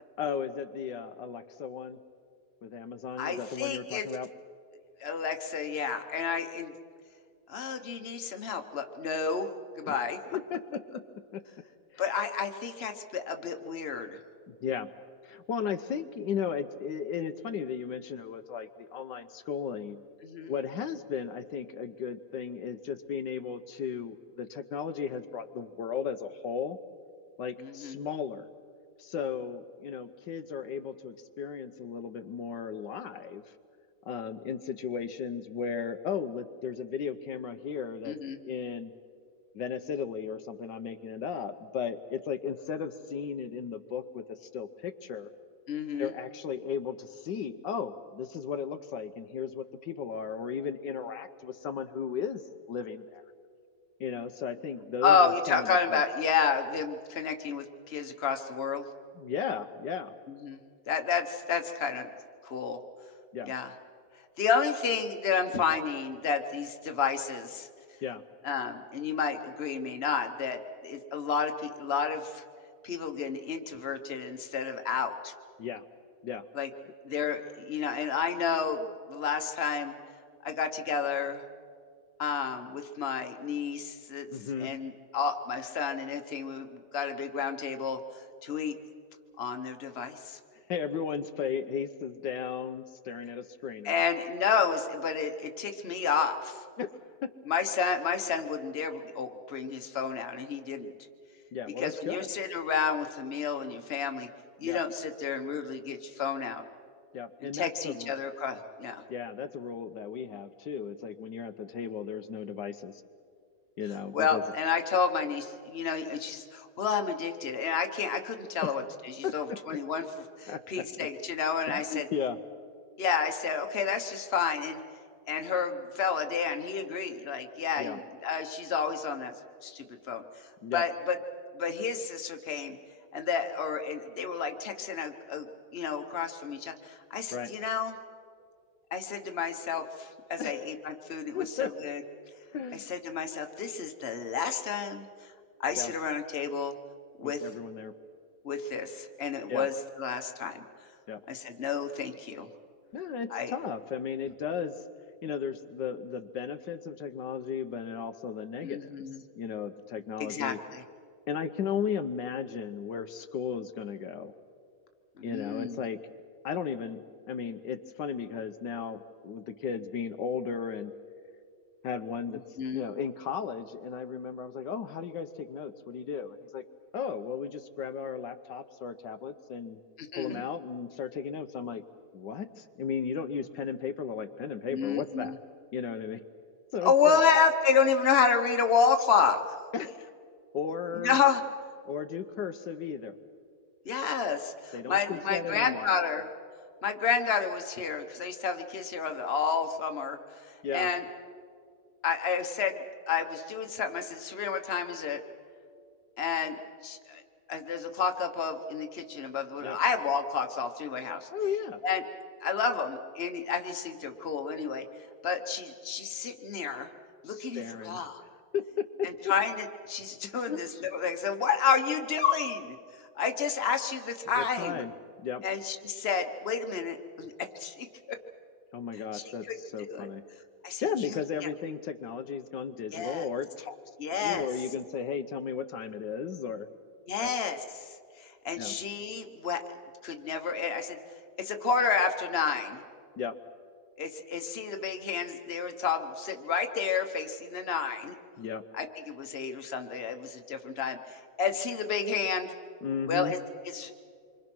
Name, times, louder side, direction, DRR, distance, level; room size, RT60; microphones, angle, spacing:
voice 1, 0.2-2.0 2.6-4.3 9.8-9.9 10.3-11.0 11.3-11.4 11.9-12.0 14.5-14.9 15.2-20.0 20.5-26.8 27.4-28.5 29.0-33.4 34.1-38.1 38.4-38.9 39.5-45.3 46.0-52.4 52.7-53.2 54.0-56.0 59.1-60.1 63.3-63.5 68.0-68.2 75.6-75.8 76.2-76.4 84.3-84.7 90.7-94.0 96.8-96.9 97.2-97.3 101.5-102.3 104.6-104.8 107.1-108.1 109.1-113.0 113.8-114.4 118.6-118.7 119.2-119.6 120.5-120.8 121.7-122.4 127.8-128.0 130.6-130.8 137.3-137.5 140.4-140.7 141.3-141.7 142.5-142.9 145.7-145.9 147.2-147.9 149.5-149.7 151.1-151.2 152.9-154.8 155.2-159.0 159.4-160.6 161.3-164.3 165.2-166.0 166.4-170.9 171.8-172.4 172.7-176.6 176.9-179.8 180.2-181.8 182.1-185.3 185.7-186.2 186.7-187.2 189.7-190.1 190.5-191.2 191.8-193.2 194.7-195.9 200.6-200.9 209.6-209.8 211.3-211.8 217.2-218.0 218.5-219.3 220.2-220.6 224.3-224.9 225.2-225.4 228.7-230.2 230.8-233.8 234.2-236.7 237.2-237.3 238.6-238.8 243.2-243.3 248.4-248.6 252.8-253.3, left 7 dB, 85° left, 10 dB, 1.5 m, -35 dB
voice 2, 3.2-4.0 5.0-6.7 7.5-9.5 9.8-10.4 12.0-14.2 20.2-20.5 27.6-28.0 38.1-38.4 45.7-46.1 55.0-58.9 60.3-60.6 60.9-62.1 62.4-62.8 63.4-63.7 64.4-67.7 68.4-72.4 72.8-75.3 76.6-76.7 77.0-79.9 80.4-81.4 82.2-84.3 84.6-88.0 88.4-88.7 89.4-90.4 93.8-96.6 97.5-100.9 101.8-104.3 104.6-106.6 107.5-109.0 114.1-118.8 119.2-120.1 120.4-122.0 123.0-124.8 125.3-129.3 129.6-130.2 130.7-131.2 131.5-132.8 133.1-135.5 135.7-138.0 138.9-142.0 142.7-145.0 145.6-146.7 147.2-147.4 148.4-149.7 150.0-150.6 151.3-152.5 153.3-153.5 158.6-159.2 160.2-160.8 165.2-165.9 172.6-172.9 180.0-180.4 184.7-185.4 186.8-189.4 190.9-191.4 193.8-196.3 196.8-200.2 200.7-201.0 202.0-205.2 206.2-207.2 207.5-211.3 211.8-212.0 212.4-214.8 215.2-216.9 217.2-218.2 219.0-222.7 223.2-224.8 225.4-227.3 227.6-227.9 229.1-229.3 229.9-230.1 230.6-231.5 232.9-233.3 234.0-234.5 237.1-237.9 238.2-239.6 240.0-241.0 241.4-242.8 244.0-248.1 248.7-252.5 253.1-253.4 253.7-253.9, left 6 dB, 40° left, 6 dB, 1.2 m, -30 dB
27.0 x 24.5 x 6.1 m, 2.2 s
omnidirectional pair, 1.9 m